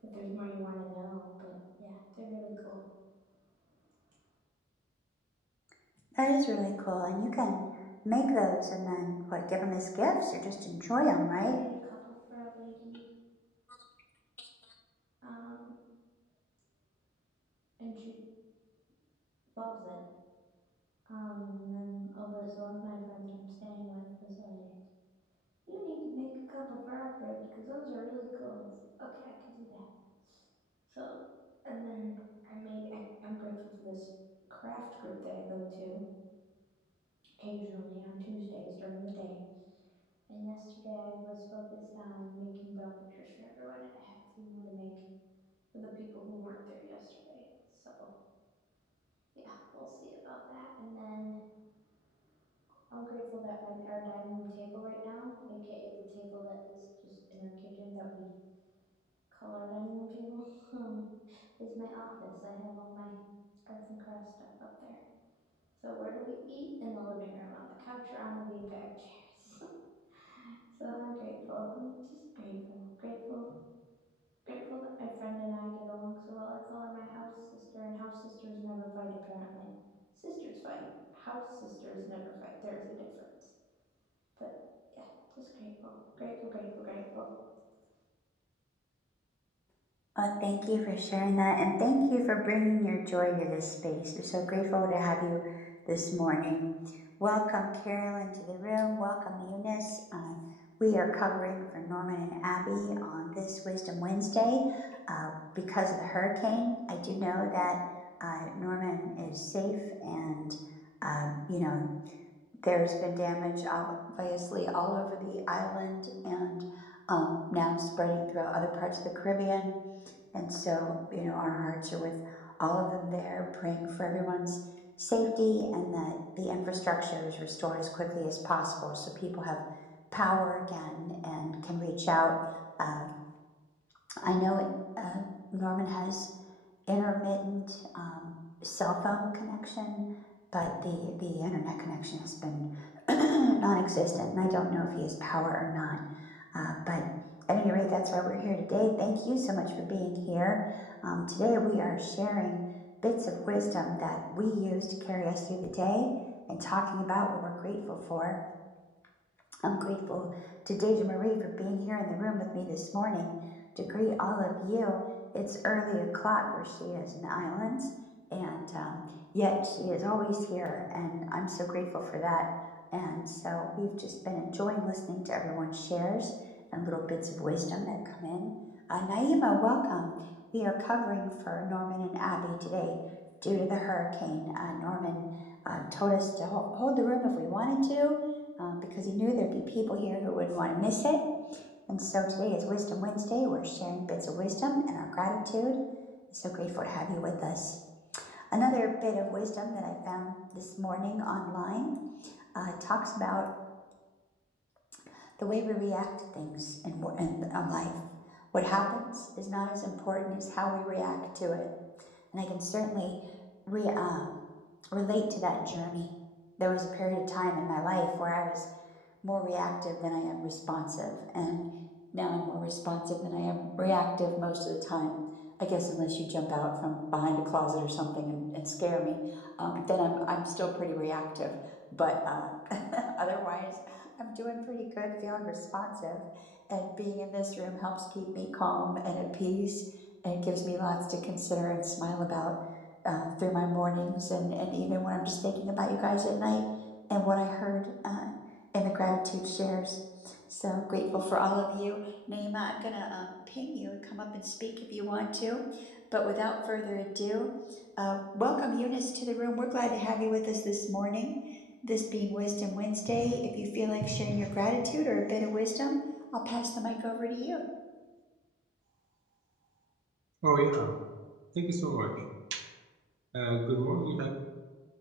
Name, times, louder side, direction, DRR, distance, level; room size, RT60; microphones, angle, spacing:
voice 1, 0.0-2.8 11.4-13.0 15.2-15.7 17.8-18.2 19.6-20.0 21.1-24.7 25.7-28.7 29.0-29.8 30.2-30.4 30.9-31.2 31.6-32.1 32.4-34.1 34.5-36.0 37.2-39.4 40.3-44.9 45.7-47.5 47.7-48.1 49.3-51.4 52.9-58.2 59.3-61.0 61.3-63.2 63.7-65.0 65.8-69.7 70.1-73.6 74.5-79.7 80.1-83.1 83.4-83.5 84.4-84.5 85.0-85.1 85.4-87.3, right 1 dB, 40° right, -7 dB, 0.9 m, -45 dB
voice 2, 6.1-7.6 8.0-11.6 14.4-14.5 90.2-100.4 100.8-107.8 108.2-110.6 111.0-112.2 112.6-119.7 120.3-124.6 125.0-129.6 130.1-132.3 132.8-133.1 134.2-134.7 135.0-135.3 135.5-136.3 136.9-138.3 138.6-140.0 140.5-147.0 147.5-152.6 153.0-156.1 156.5-158.4 159.6-163.3 163.8-165.0 165.3-167.9 168.3-169.0 169.3-172.4 172.9-176.3 176.7-178.5 178.9-182.9 183.4-188.2 188.6-191.2 191.5-195.8 196.3-197.7 198.1-201.9 202.2-203.5 205.1-206.1 206.3-207.9 208.3-211.7 212.3-213.3 213.7-214.3 214.9-216.1 216.6-218.6 219.2-221.6 222.1-225.1 225.6-239.8 240.2-242.5 243.0-246.6 247.1-248.3 248.7-266.0 266.3-267.6, left 1 dB, 10° left, 1 dB, 0.3 m, -32 dB
voice 3, 264.0-264.4 270.4-270.9 271.5-272.1 272.5-272.6 273.3-274.3, right 3 dB, 70° right, 3 dB, 0.4 m, -30 dB
6.2 x 2.2 x 2.8 m, 1.3 s
head